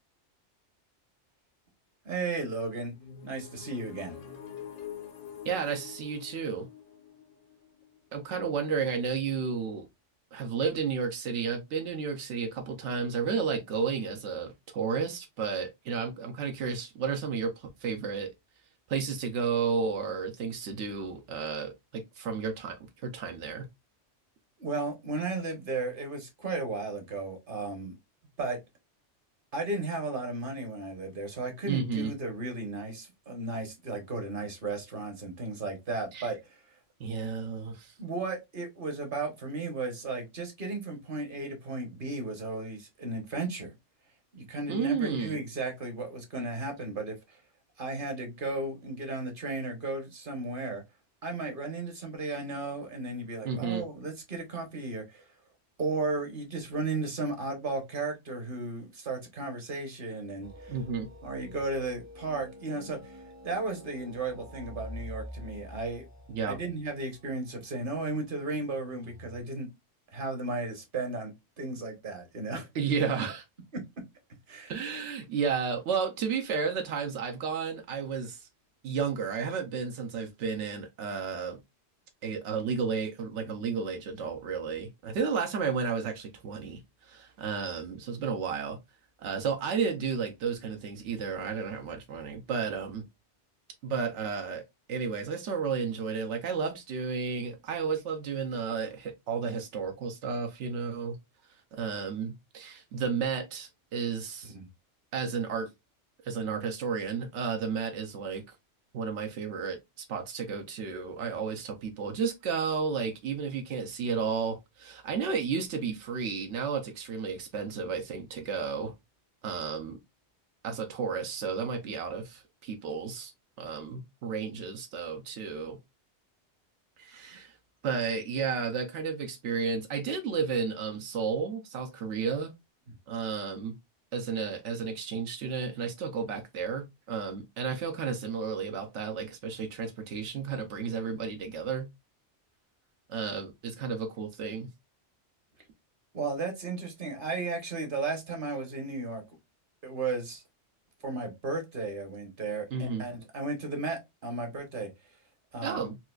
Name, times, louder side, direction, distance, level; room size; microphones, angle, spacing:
voice 1, 2.0-2.9 3.2-4.2 24.6-27.9 28.4-28.6 29.5-36.4 38.0-43.7 44.3-47.4 47.8-50.8 51.2-55.3 55.8-60.7 61.2-66.1 66.5-69.7 70.1-72.7 74.5-74.7 104.5-104.7 146.1-149.2 149.8-150.4 151.0-154.9 155.5-155.9, right 3 dB, 55° right, 0.9 m, -34 dB
sound 1, 2.9-8.7, left 8 dB, 55° left, 0.7 m, -46 dB
voice 2, 5.4-6.7 8.1-9.9 10.3-18.3 18.9-23.7 31.7-32.1 36.1-36.3 37.0-37.9 44.7-45.4 53.4-53.8 60.7-61.1 66.3-66.6 72.7-73.4 74.7-78.5 78.8-81.6 82.2-88.8 89.2-93.0 93.8-94.6 94.9-101.2 101.8-104.5 105.1-105.7 106.2-108.4 108.9-118.9 119.4-120.0 120.6-123.3 123.6-125.8 127.0-127.6 127.8-132.5 133.1-133.7 134.1-141.9 143.1-144.7 152.7-153.0 155.6-156.0, right 6 dB, 85° right, 0.9 m, -32 dB
sound 2, 60.4-69.4, equal, 20° right, 0.4 m, -47 dB
4.2 x 2.3 x 2.2 m
omnidirectional pair, 1.2 m